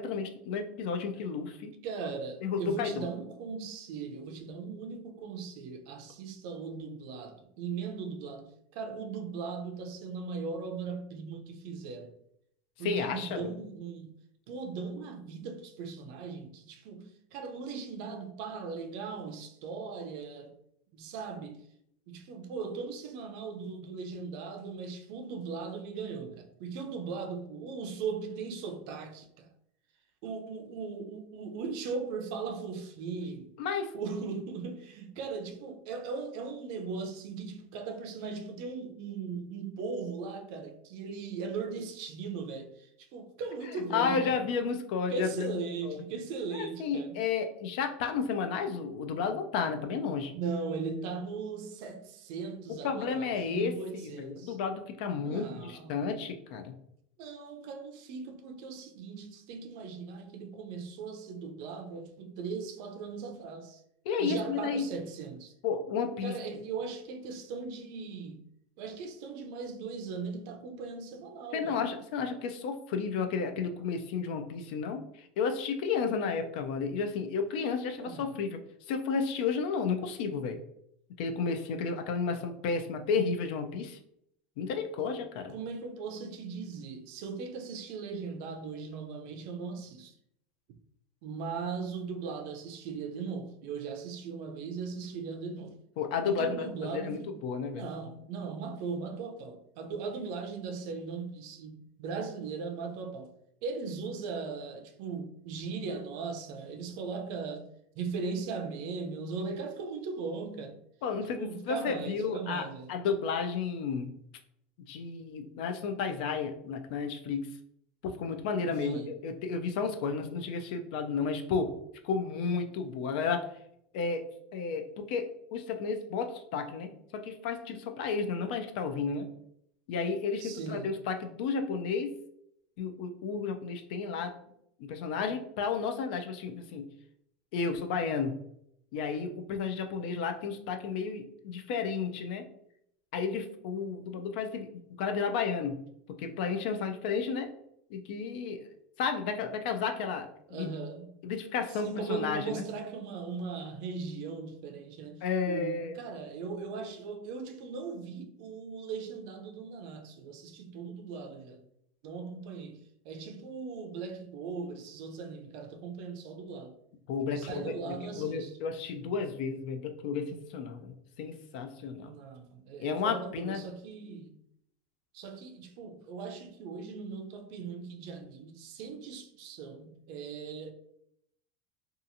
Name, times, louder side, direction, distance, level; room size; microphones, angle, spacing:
voice 1, 0.0-1.7 2.4-3.1 12.8-13.5 33.6-33.9 43.9-46.0 46.6-50.3 52.8-56.7 64.1-64.8 65.6-66.4 71.5-80.6 81.2-84.0 84.6-85.5 96.0-96.7 96.9-97.9 111.0-114.1 114.8-117.5 118.0-121.7 122.0-123.5 123.9-129.3 129.9-132.1 132.8-134.3 134.8-136.9 137.5-138.4 138.9-142.5 143.1-145.8 146.1-147.5 147.9-148.6 149.0-150.7 151.2-152.6 155.2-156.0 167.1-172.1 172.8-173.6, left 5 dB, 70° left, 0.4 m, -32 dB
voice 2, 1.8-12.1 12.8-14.2 14.5-20.5 20.9-21.7 22.1-29.5 30.2-33.6 33.9-44.5 45.1-47.2 50.3-54.6 55.2-56.0 57.2-63.8 64.2-65.5 66.2-68.5 68.8-71.8 78.0-78.4 85.5-90.1 91.2-95.8 96.2-97.4 97.7-103.3 103.6-107.7 108.0-110.8 111.4-113.0 118.6-119.1 130.4-131.0 150.5-151.1 151.7-161.6 162.0-166.7 167.3-168.5 172.0-174.4 175.1-180.7, right 5 dB, 60° right, 0.4 m, -38 dB
2.7 x 2.4 x 2.6 m
supercardioid pair, 145°, 5 cm